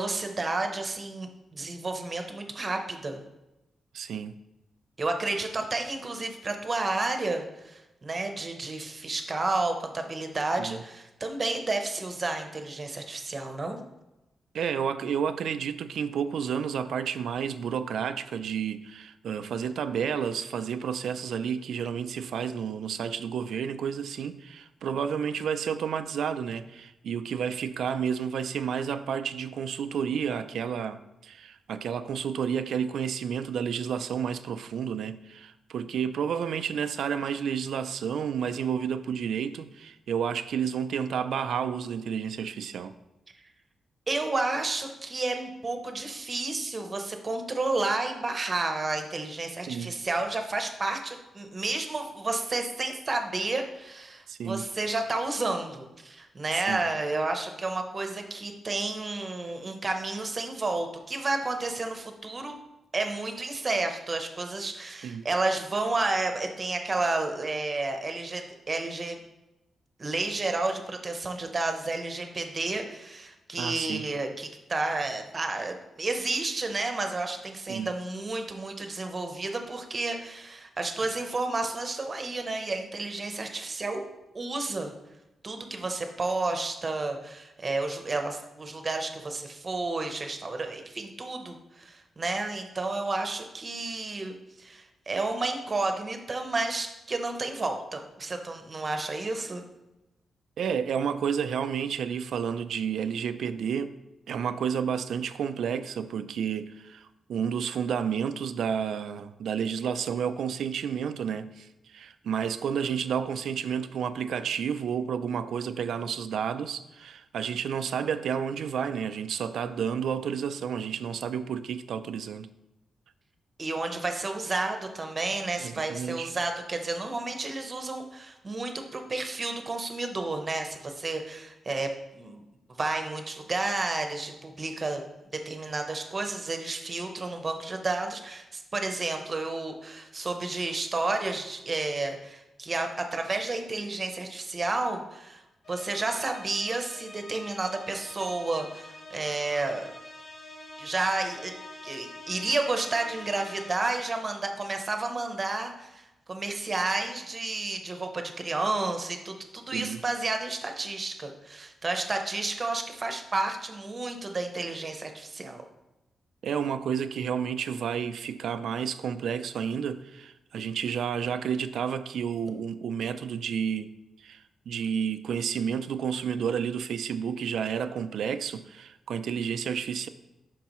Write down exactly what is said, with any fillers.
velocidade, assim, desenvolvimento muito rápida. Sim. Eu acredito até que, inclusive, para a tua área, né, de, de fiscal, contabilidade, Sim. também deve-se usar a inteligência artificial, não? É, eu, ac- eu acredito que em poucos anos a parte mais burocrática de eh, fazer tabelas, fazer processos ali que geralmente se faz no, no site do governo e coisas assim, provavelmente vai ser automatizado, né? E o que vai ficar mesmo vai ser mais a parte de consultoria, aquela, aquela consultoria, aquele conhecimento da legislação mais profundo, né? Porque provavelmente nessa área mais de legislação, mais envolvida por direito, eu acho que eles vão tentar barrar o uso da inteligência artificial. Eu acho que é um pouco difícil você controlar e barrar a inteligência Sim, artificial, já faz parte, mesmo você sem saber, sim, você já está usando, sim. né? Eu acho que é uma coisa que tem um, um caminho sem volta. O que vai acontecer no futuro é muito incerto. As coisas, Sim, elas vão, a- é, tem aquela é, L G, L G, Lei Geral de Proteção de Dados, L G P D, ah, sim, que, que tá, tá- existe, né? Mas eu acho que tem que ser ainda sim, muito, muito desenvolvida, porque as tuas informações estão aí, né? E a inteligência artificial usa tudo que você posta, é, os, ela- os lugares que você foi, os restaurantes, enfim, tudo, né? Então eu acho que é uma incógnita, mas que não tem volta. Você t- não acha isso? É, é uma coisa realmente ali falando de L G P D, é uma coisa bastante complexa, porque um dos fundamentos da, da legislação é o consentimento, né? Mas quando a gente dá o consentimento para um aplicativo ou para alguma coisa pegar nossos dados, a gente não sabe até onde vai, né? A gente só está dando autorização, a gente não sabe o porquê que está autorizando. E onde vai ser usado também, né? Se vai ser Exatamente. usado, quer dizer, normalmente eles usam muito para o perfil do consumidor, né? Se você é, vai em muitos lugares e publica determinadas coisas, eles filtram no banco de dados. Por exemplo, eu soube de histórias é, que a- através da inteligência artificial você já sabia se determinada pessoa é, já eh, iria gostar de engravidar e já manda, começava a mandar comerciais de, de roupa de criança e tudo, tudo isso Sim. baseado em estatística. Então, a estatística eu acho que faz parte muito da inteligência artificial. É uma coisa que realmente vai ficar mais complexo ainda. A gente já, já acreditava que o, o, o método de, de conhecimento do consumidor ali do Facebook já era complexo. Com a inteligência artificial,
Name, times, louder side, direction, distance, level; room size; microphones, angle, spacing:
voice 1, 0.0-3.2 5.0-13.8 44.1-62.6 62.9-69.2 70.0-84.0 84.3-84.9 85.4-99.6 123.6-132.4 132.8-135.0 135.4-145.4 145.7-149.9 150.8-151.5 151.8-165.7, right 3 dB, 30° right, 0.8 m, -31 dB
voice 2, 3.9-4.3 10.6-10.8 14.5-42.9 49.7-49.9 54.3-54.6 56.7-56.8 65.0-65.3 73.6-74.0 77.7-77.9 100.6-103.9 104.3-122.5 125.6-126.3 159.7-160.0 166.4-173.9 174.2-180.1, right 7 dB, 80° right, 0.4 m, -31 dB
sound 1, 145.6-154.2, left 2 dB, 50° left, 1.1 m, -46 dB
11.5 x 4.6 x 3.1 m
wide cardioid pair, 155°, 0 cm